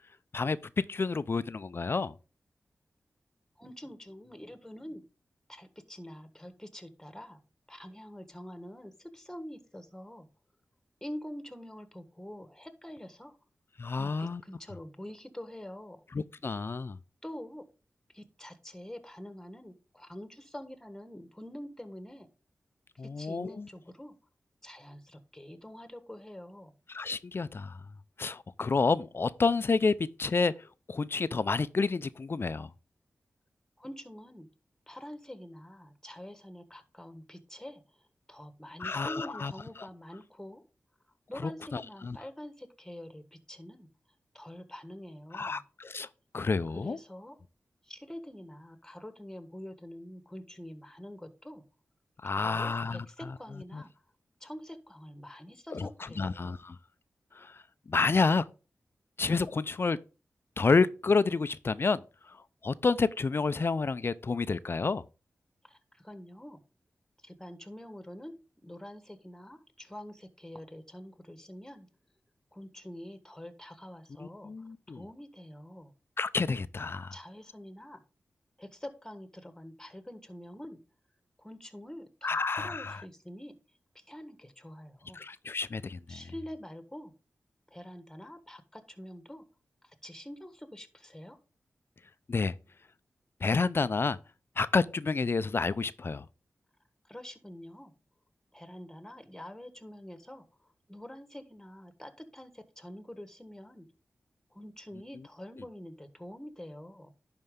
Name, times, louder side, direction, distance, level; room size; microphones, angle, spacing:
voice 1, 0.3-2.1 13.8-14.4 16.1-17.0 23.0-23.7 26.9-27.8 28.2-30.5 30.9-32.7 38.8-39.5 41.4-42.2 45.3-46.1 46.3-47.0 52.2-53.0 53.7-53.8 55.7-56.8 57.3-57.6 57.9-58.4 59.2-60.0 60.6-62.0 62.3-62.4 62.6-65.0 74.2-75.0 76.2-77.1 82.2-83.0 85.1-86.2 92.3-92.5 93.4-94.2 94.6-96.3, left 4 dB, 50° left, 0.5 m, -29 dB
voice 2, 3.6-5.0 5.5-7.4 7.7-10.3 11.0-13.4 13.9-16.0 17.2-17.6 18.1-22.3 23.2-24.1 24.6-26.7 33.8-34.5 34.9-40.6 41.3-43.9 44.3-45.6 46.7-47.4 47.8-51.6 52.3-53.9 54.4-56.6 65.6-66.6 67.2-68.3 68.6-71.9 72.5-74.5 74.9-75.9 77.1-78.0 78.6-80.8 81.4-83.6 83.9-85.2 86.1-87.1 87.7-89.4 89.8-91.4 97.0-97.9 98.5-103.9 104.5-107.1, left 1 dB, 10° left, 1.4 m, -46 dB
10.5 x 4.4 x 3.7 m
cardioid pair, 50°, 5 cm